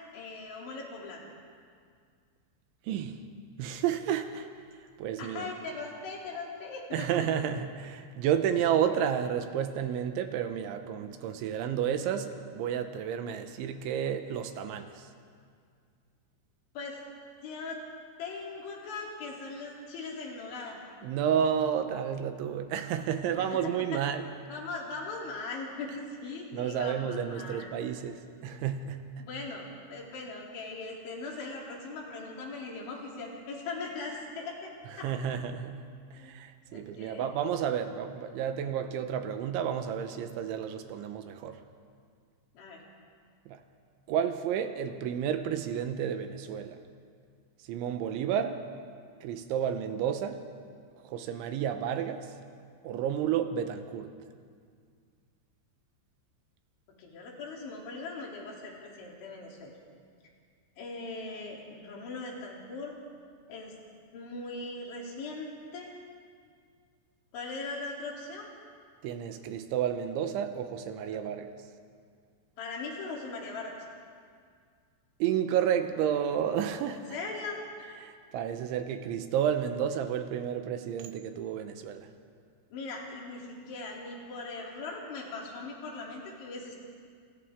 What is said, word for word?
Eh, o mole poblano. Pues mira. Te roté, te roté. Yo tenía otra respuesta en mente, pero mira, con, considerando esas, voy a atreverme a decir que los tamales. Pues yo tengo acá que son los chiles en nogada. No, otra vez la tuve. Vamos muy mal. Vamos, vamos mal. Sí, no sabemos de nuestros países. Bueno, bueno, ok, este, no sé, la próxima pregúntame el idioma oficial. Esa me la sé. Sí, pues mira, va, vamos a ver, ya tengo aquí otra pregunta, vamos a ver si estas ya las respondemos mejor. A ver. ¿Cuál fue el primer presidente de Venezuela? ¿Simón Bolívar, Cristóbal Mendoza, José María Vargas o Rómulo Betancourt? Ok, yo recuerdo que Simón Bolívar no llegó a ser presidente de Venezuela. Eh, Rómulo Betancourt es muy reciente. ¿Cuál era la otra opción? Tienes Cristóbal Mendoza o José María Vargas. Para mí fue José María Vargas. Incorrecto. ¿En serio? Parece ser que Cristóbal Mendoza fue el primer presidente que tuvo Venezuela. Mira, ni siquiera, ni por error me pasó a mí por la mente que hubiese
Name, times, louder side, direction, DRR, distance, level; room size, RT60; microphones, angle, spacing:
voice 1, 0.1-1.3 5.2-7.1 16.8-17.0 17.4-17.8 18.2-20.8 23.4-24.0 24.5-27.7 29.2-34.7 35.0-35.1 36.2-36.3 36.7-37.3 42.5-42.8 56.9-59.7 60.8-62.9 63.5-63.7 64.1-66.0 67.3-68.5 72.6-73.8 76.9-77.6 82.7-86.8, left 3 dB, 75° left, -3 dB, 5.7 m, -40 dB
voice 2, 2.8-3.2 3.6-4.5 5.0-5.5 6.9-15.1 21.0-24.3 26.5-29.2 35.0-35.8 36.1-41.6 43.5-43.6 44.1-46.8 47.7-48.6 49.2-50.4 51.0-52.3 52.8-54.1 69.0-71.5 75.2-77.0 78.0-82.1, right 9 dB, 85° right, 7 dB, 3.4 m, -31 dB
28.0 x 28.0 x 3.7 m, 2.1 s
omnidirectional pair, 5.4 m